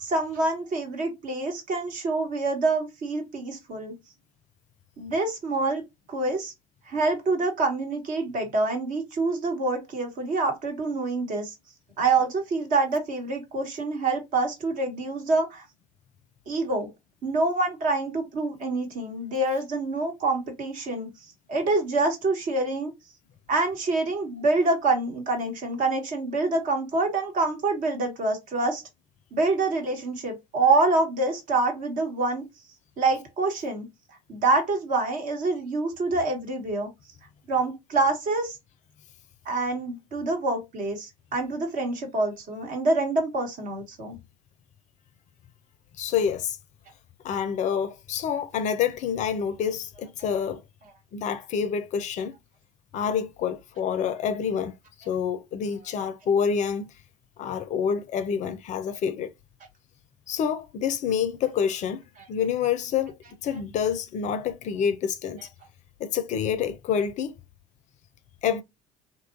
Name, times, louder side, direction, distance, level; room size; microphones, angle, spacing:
voice 1, 0.0-4.0 5.0-5.8 6.1-6.5 6.9-11.5 12.0-15.6 16.5-16.9 17.2-21.1 21.5-22.9 23.5-28.8 29.3-32.4 33.0-33.9 34.3-36.9 37.5-38.6 39.4-44.2, right 3 dB, 55° right, 1.2 m, -26 dB
voice 2, 46.0-46.6 47.2-50.6 51.1-52.3 52.9-54.7 55.1-56.9 57.4-59.3 60.3-62.0 62.3-63.2 63.4-65.5 66.0-67.3 68.4-68.6, left 7 dB, 45° left, 0.4 m, -27 dB
2.8 x 2.3 x 2.5 m
hypercardioid pair, 65°, 17 cm